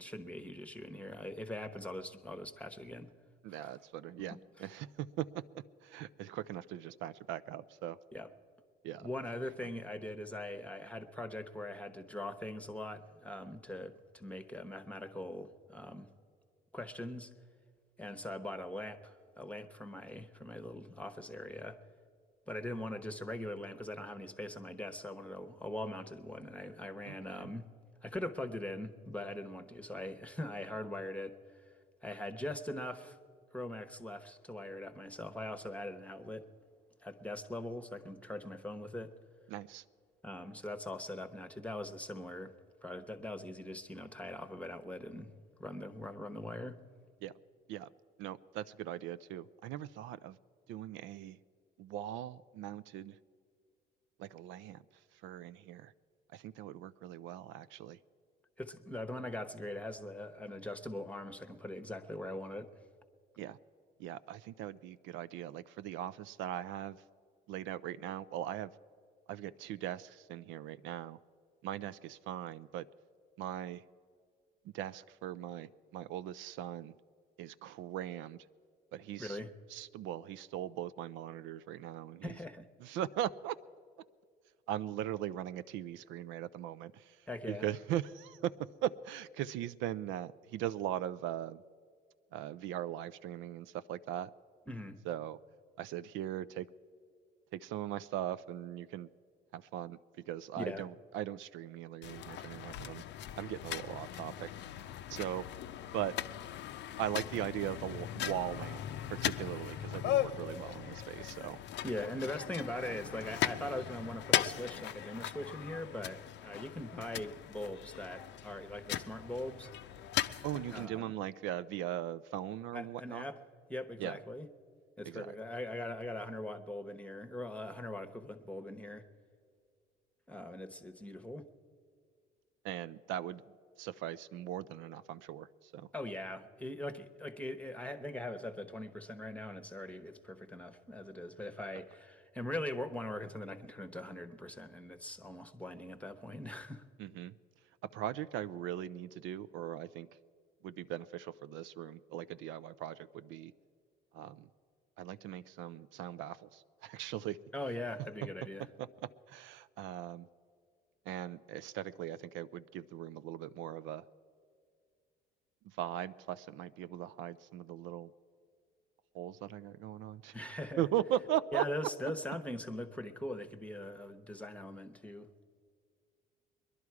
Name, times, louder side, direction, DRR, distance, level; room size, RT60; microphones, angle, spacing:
voice 1, 0.0-3.1 3.5-3.7 4.3-4.7 8.1-8.3 9.0-16.1 16.7-17.3 18.0-21.8 22.5-27.7 28.0-31.4 32.0-33.2 33.5-36.5 37.0-39.1 40.2-42.5 42.8-45.3 45.6-46.8 58.6-62.7 79.2-79.5 82.2-82.7 87.3-87.7 94.7-95.0 100.6-100.9 111.8-119.7 120.7-121.1 122.7-123.4 123.7-124.5 125.0-129.1 130.3-131.5 135.9-146.8 157.5-158.7 170.3-170.8 171.5-175.3, left 1 dB, 5° left, 6 dB, 1.0 m, -42 dB
voice 2, 3.4-8.0 8.8-9.1 27.1-27.5 39.5-39.8 47.2-47.3 47.7-47.9 48.2-50.4 50.7-51.4 51.8-53.2 54.2-54.8 55.2-55.9 56.3-58.0 63.4-63.6 64.0-67.0 67.5-68.7 69.3-71.2 71.6-72.9 73.4-73.8 74.6-76.9 77.4-78.4 78.9-79.4 79.7-82.4 82.8-83.6 84.7-87.2 87.5-88.5 88.8-91.6 92.3-94.3 95.1-95.4 95.8-96.7 97.5-99.1 99.5-100.0 100.3-103.0 103.4-104.5 105.1-105.5 105.9-106.1 107.0-108.8 109.1-111.6 120.4-123.3 124.0-124.2 125.0-125.3 132.6-133.4 133.8-135.9 147.0-147.3 147.9-150.1 150.6-153.5 154.1-154.5 155.0-157.4 158.8-158.9 159.3-160.3 161.1-164.0 165.6-168.1 169.1-170.4 170.8-171.6, right 12 dB, 70° right, 16 dB, 0.4 m, -39 dB
sound 1, 102.0-120.9, left 11 dB, 60° left, 0.6 m, -38 dB
21.0 x 11.0 x 4.8 m, 2.1 s
supercardioid pair, 70°, 20 cm